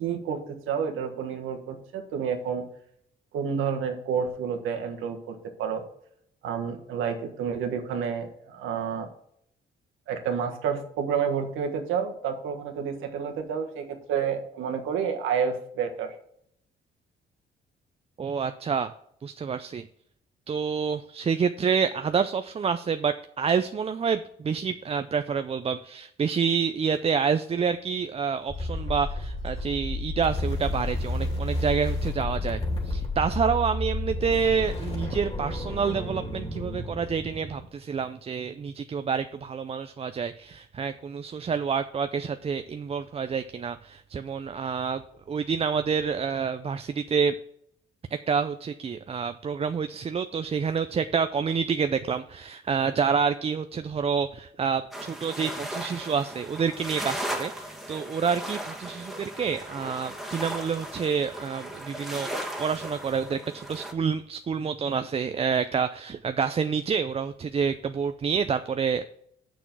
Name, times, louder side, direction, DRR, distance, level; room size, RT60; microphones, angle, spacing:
voice 1, 0.0-2.6 3.3-5.8 6.4-9.1 10.1-16.1, right 7 dB, 90° right, 5 dB, 1.4 m, -29 dB
voice 2, 18.2-18.9 19.2-19.8 20.5-45.0 45.3-47.3 48.3-69.0, right 6 dB, 30° right, 10 dB, 0.4 m, -28 dB
sound 1, 28.5-37.6, left 2 dB, 30° left, 2.7 m, -31 dB
sound 2, 54.9-63.9, right 1 dB, ahead, 1.6 m, -37 dB
6.8 x 6.2 x 5.9 m, 0.70 s
cardioid pair, 90°, 20 cm